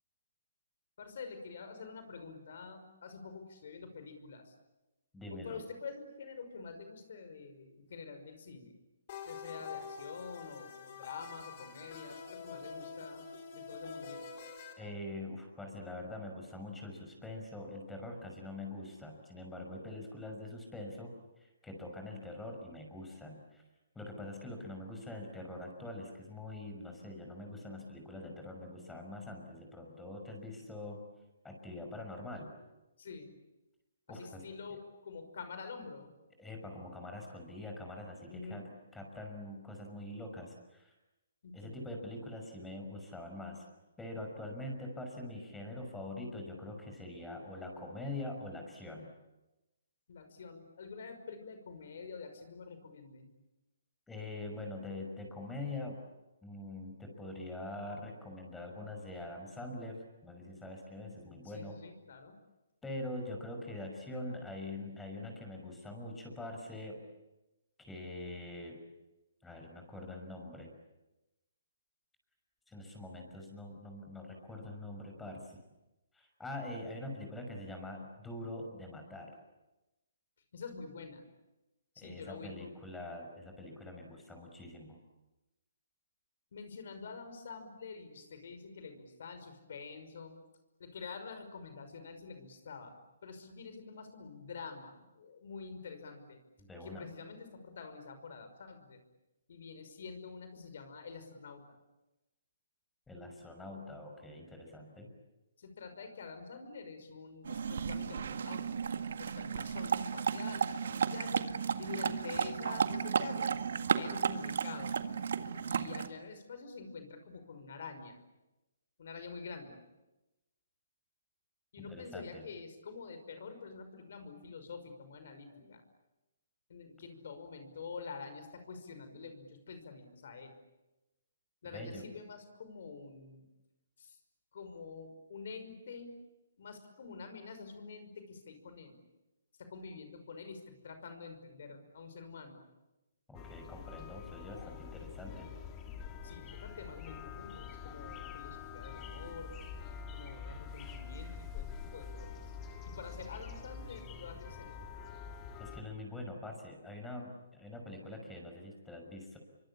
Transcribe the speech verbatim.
Parce, le quería hacer una pregunta hace poco que estoy viendo películas. O- Para Dímelo. usted, ¿cuál es el género que más le guste de, en general del cine? Ya sea de acción o, o dramas o comedias, ¿qué es lo que más le gusta de todo ese mundillo? Eh, uf, parce, la verdad me gusta mucho el suspenso, el terror casi no me gusta. Sin embargo, hay películas de suspenso que tocan el terror y me gustan. Lo que pasa es que lo que no me gusta del terror actual es que es muy, no sé, ya no me gustan las películas de terror, me gustaban más antes. De pronto te has visto Actividad Paranormal. Sí, así Uf, esas, estilo como cámara al hombro. epa, como cámara escondida, cámaras así que cap- Ujú. captan cosas muy locas. Ese tipo de películas sí me gustaban más. Pero actualmente, parce, mi género favorito yo creo que sería o la comedia o la acción. La acción. ¿Alguna película de comedia o de acción que me recomiende? Eh, bueno, de, de comedia mm, te podría recomendar algunas de Adam Sandler. No sé si sabes qué es, es muy Sí, sí, bueno. sí, claro. Pero yo creo que de acción hay, hay una que me gusta mucho, parce, que... A ver, me acuerdo el nombre. En estos momentos no, no, no recuerdo el nombre, parce. Ah, eh, hay una película que se llama Duro de Matar. Esa es muy buena. Sí, yo Esa lo ubico. película, esa película me gusta muchísimo. Mencionando a Adam Sandler y usted que dice que le gusta el suspenso, le quería dar una recomendación a ver si le gustaba, pero eso viene siendo más como un drama eh, muy interesante, De que una. precisamente está protagonizada por Adam Sandler y viene siendo una que se llama El astronauta. El astronauta, ok, interesante. Se trata de que Adam Sandler es un, es básicamente un astronauta, está en una sonda espacial, en una estación, y durante esa, ese viaje viene comunicado y allá en el espacio se encuentra como con una araña, una araña muy grande. Y uno pensaría Interesante. que es como de terror, pero es una película muy filosófica, muy analítica, en el que en todo momento la araña está cuestionándole muchos pensamientos a él. La araña Bello. sirve más como un, como un ente, más que como una amenaza, es un ente que esté con él, está conviviendo con él y está tratando de entender a un ser humano. Ok, comprendo. Soy bastante interesante. Sí, toca temas muy profundos como filosofía del amor, como el arrepentimiento y todo ese tipo de cosas. Y para hacer Adam Sandler lo hace excelente. Es que él es muy bueno, parce. Hay una, hay una película que no sé si te la has visto.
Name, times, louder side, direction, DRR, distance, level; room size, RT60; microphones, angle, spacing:
voice 1, 1.0-4.5 5.3-8.8 9.2-13.3 13.5-14.2 33.0-33.3 34.1-36.1 38.3-38.6 41.4-41.9 50.1-53.3 61.4-62.4 80.5-81.2 82.0-82.7 86.5-90.3 90.8-96.4 96.8-99.0 99.5-101.8 105.6-108.8 109.2-111.5 111.8-113.6 113.9-115.0 115.7-118.2 119.0-119.8 121.7-125.8 126.7-130.5 131.6-133.4 134.0-134.2 134.5-136.2 136.6-139.0 139.6-142.7 146.2-149.6 150.1-152.3 152.8-154.8, left 5 dB, 60° left, 8 dB, 5.7 m, -47 dB
voice 2, 5.1-5.6 14.8-23.6 23.9-31.0 31.4-32.5 34.1-34.4 36.4-38.7 38.9-40.9 41.5-43.6 44.0-49.1 54.1-56.0 56.4-61.8 62.8-67.0 67.8-68.8 69.4-70.7 72.7-75.6 76.1-79.3 82.0-85.0 96.6-97.1 103.1-105.1 121.8-122.4 131.6-132.0 143.3-145.5 155.6-159.4, left 2 dB, 5° left, 2 dB, 6.0 m, -44 dB
sound 1, 9.1-14.7, left 6 dB, 45° left, 4.8 m, -46 dB
sound 2, 107.4-116.1, right 6 dB, 65° right, 1.8 m, -34 dB
sound 3, 143.3-155.8, left 7 dB, 20° left, 2.7 m, -45 dB
27.0 x 24.5 x 8.6 m, 1.0 s
hypercardioid pair, 145°, 0 cm